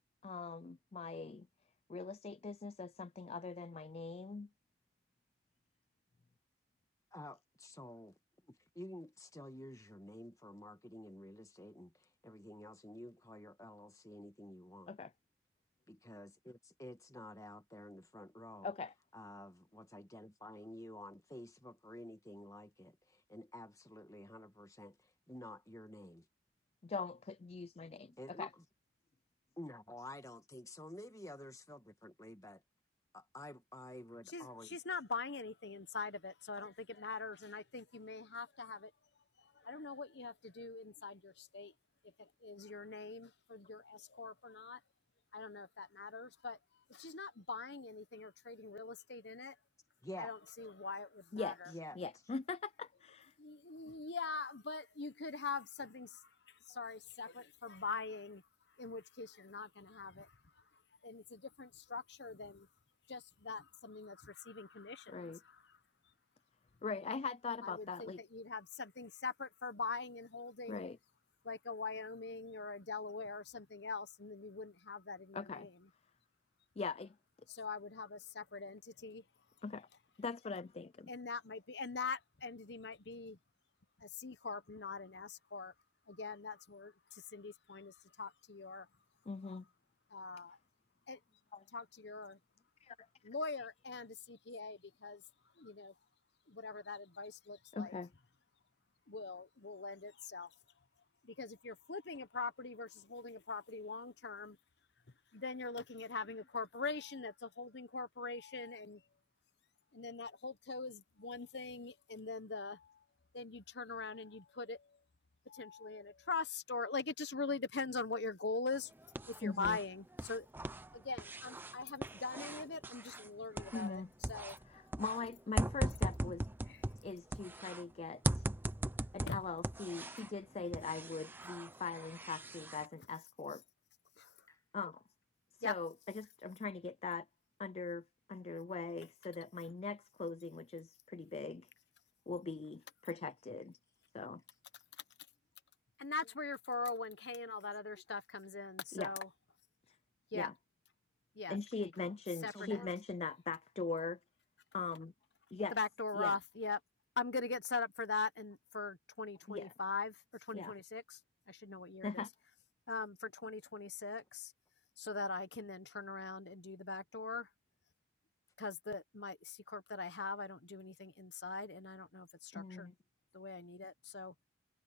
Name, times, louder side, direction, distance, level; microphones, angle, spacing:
voice 1, 0.2-1.5 1.9-4.5 14.9-15.1 18.6-18.9 26.8-28.5 51.3-53.3 65.1-65.4 66.8-68.2 70.7-71.0 75.3-75.7 76.8-77.1 79.6-79.9 80.2-81.1 89.3-89.6 91.5-91.6 92.8-93.0 97.7-98.1 119.4-119.8 123.7-124.1 124.7-126.5 127.0-128.5 129.1-133.6 134.7-135.0 135.6-137.3 137.6-141.7 142.3-143.8 144.1-144.4 148.9-149.1 149.9-150.0 150.3-150.5 151.5-154.2 154.7-155.1 155.5-155.8 156.2-156.4 159.5-159.7 160.5-160.7 162.0-162.3 172.5-172.9, left 4 dB, 35° left, 0.3 m, -42 dB
voice 2, 7.1-8.1 8.5-15.0 15.9-18.7 19.1-26.2 28.1-28.6 29.6-32.6 33.1-34.8 50.0-50.3 51.7-52.0 134.5-134.6 152.5-152.9, left 1 dB, 15° left, 1.6 m, -51 dB
voice 3, 34.3-38.9 39.4-41.7 42.2-44.8 45.3-46.6 46.9-49.5 50.2-51.7 53.4-58.4 58.8-60.3 61.0-62.7 63.1-65.8 67.6-70.8 71.4-75.7 77.5-79.2 81.1-83.4 84.0-85.7 86.1-88.9 90.1-90.6 91.1-91.2 91.7-92.4 93.2-95.2 95.6-95.9 96.5-97.9 99.1-100.5 101.2-104.6 105.3-109.0 109.9-113.0 113.3-114.9 115.5-118.9 119.3-120.5 120.9-124.0 124.3-124.6 126.7-126.8 129.3-129.4 134.2-134.3 135.6-135.7 146.0-149.3 150.3-150.5 151.4-151.6 152.4-152.9 155.7-156.8 157.2-161.2 161.5-162.2 162.9-164.5 165.0-167.5 168.6-172.9 173.3-174.3, left 4 dB, 70° left, 1.0 m, -42 dB
sound 1, 118.7-119.9 120.1-124.0 124.2-127.8 128.2-130.4 130.7-132.9, right 1 dB, 10° right, 0.6 m, -40 dB
head